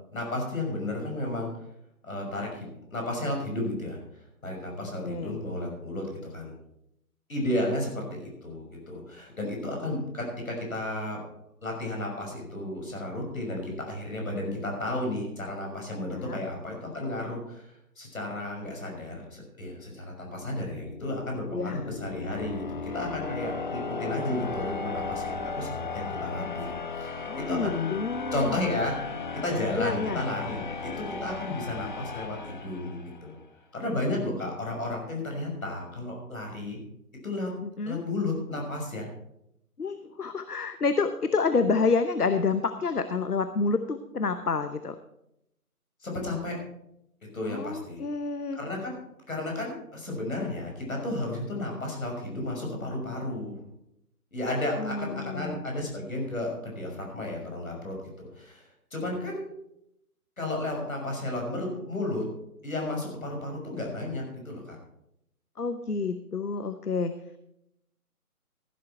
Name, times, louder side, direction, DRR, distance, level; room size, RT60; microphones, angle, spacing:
voice 1, 0.1-1.5 2.0-2.7 2.9-4.0 4.4-6.5 7.3-11.2 11.6-27.9 28.3-29.0 29.4-33.4 33.7-36.8 37.2-37.5 37.8-39.1 46.0-46.6 47.3-48.0 48.5-48.9 49.3-53.6 54.3-58.7 58.9-59.4 60.4-62.3 62.6-64.8, left 1 dB, 60° left, 1 dB, 5.8 m, -33 dB
voice 2, 5.0-5.4 16.1-16.4 21.5-21.8 27.3-28.6 29.8-30.2 37.6-38.0 39.8-45.0 47.5-48.6 54.8-55.6 65.6-67.1, left 4 dB, 80° left, 11 dB, 0.9 m, -29 dB
sound 1, 20.5-33.3, left 4 dB, 30° left, 1.0 m, -36 dB
15.5 x 9.4 x 4.6 m, 0.80 s
figure-of-eight pair, 145°, 45 cm